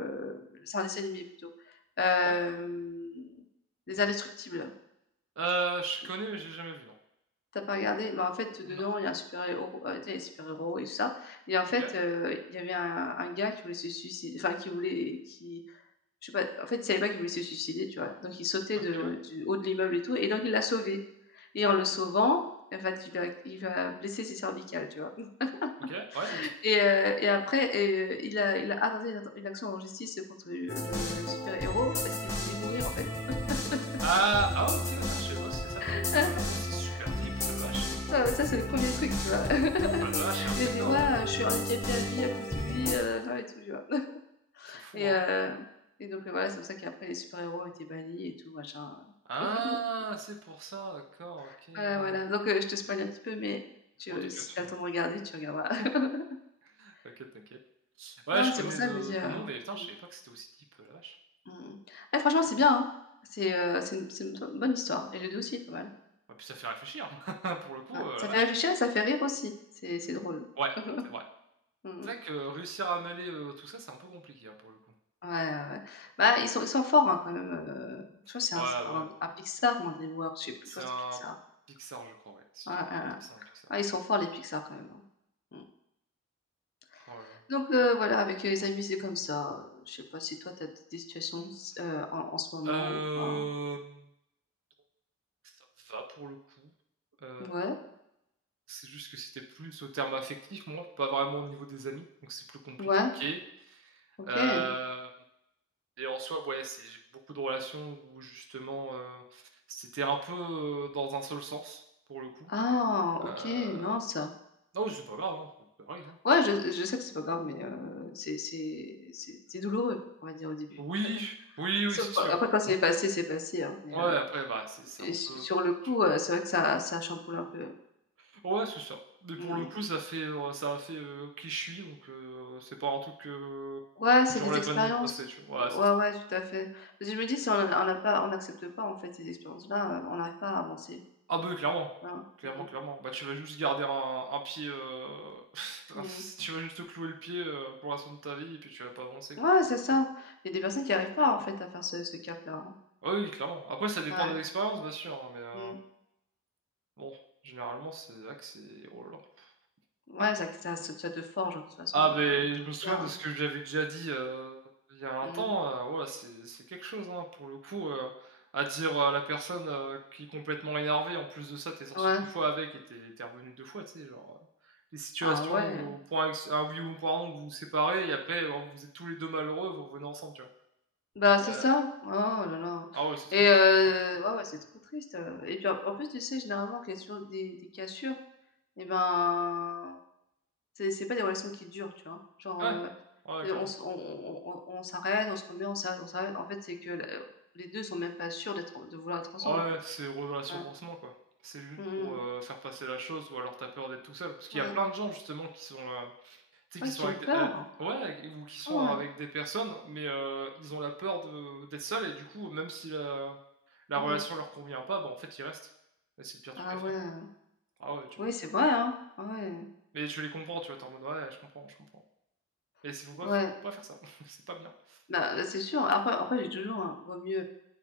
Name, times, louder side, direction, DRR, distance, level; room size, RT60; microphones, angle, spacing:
voice 1, 0.0-1.5 2.0-3.4 3.9-4.7 7.5-15.6 16.2-21.0 21.3-22.4 22.7-25.7 26.1-30.2 30.4-33.8 35.8-36.4 36.8-37.0 38.1-44.1 44.6-45.7 46.0-49.0 49.4-49.8 51.4-53.6 54.0-56.2 58.3-59.4 59.7-59.9 61.5-62.9 63.3-65.9 68.2-69.5 69.8-70.5 70.9-71.0 71.8-72.1 75.2-79.1 79.4-80.8 81.2-81.4 82.7-85.0 85.5-85.6 87.1-93.5 97.4-97.8 102.8-103.1 104.2-104.7 112.5-114.3 116.2-121.1 121.9-124.2 125.0-127.7 129.4-129.7 134.0-135.1 135.7-141.0 142.0-142.7 145.9-146.2 149.4-152.7 154.1-154.3 155.5-155.8 160.1-161.9 162.8-163.1 165.2-165.5 171.9-172.2 175.2-175.9 181.2-182.9 183.3-184.6 184.9-188.2 188.8-190.0 190.8-192.9 193.4-197.2 197.6-199.6 200.5-200.6 201.8-202.2 204.5-204.7 206.8-207.6 208.7-209.0 214.0-214.2 216.6-217.3 218.2-219.7 223.2-223.5 225.1-227.4, left 4 dB, 50° left, 5 dB, 0.6 m, -31 dB
voice 2, 5.4-6.9 8.7-8.8 11.8-11.9 18.9-19.1 21.6-21.8 25.9-26.5 34.0-35.8 36.1-37.9 40.0-40.9 44.7-45.2 49.3-52.2 54.1-54.6 56.8-57.3 58.0-60.5 60.8-61.2 66.4-68.4 70.6-70.8 71.0-71.2 72.0-74.8 78.5-79.1 80.7-81.2 81.8-82.7 83.2-83.4 87.1-87.4 87.8-87.9 92.6-94.0 95.8-96.7 97.2-97.5 98.7-99.3 99.5-102.9 103.2-103.4 104.3-105.1 106.0-107.0 107.3-109.4 109.7-111.8 112.1-112.5 113.2-113.9 114.7-115.5 115.9-116.2 120.8-122.4 123.9-125.5 128.4-133.8 134.4-135.8 141.3-141.9 142.4-149.3 153.0-155.7 157.0-157.2 157.4-159.5 161.9-164.6 164.9-172.1 172.3-174.4 174.9-180.5 181.4-181.7 182.9-183.3 192.6-192.8 193.3-193.7 199.4-201.1 201.4-206.4 206.7-207.5 207.8-213.4 213.9-215.6 216.2-216.9 217.8-218.3 219.9-221.7 222.8-223.3 223.6-224.7, right 3 dB, 75° right, 5 dB, 0.5 m, -35 dB
sound 1, 30.7-43.0, left 1 dB, 15° left, 0.9 m, -33 dB
10.5 x 4.2 x 2.8 m, 0.80 s
head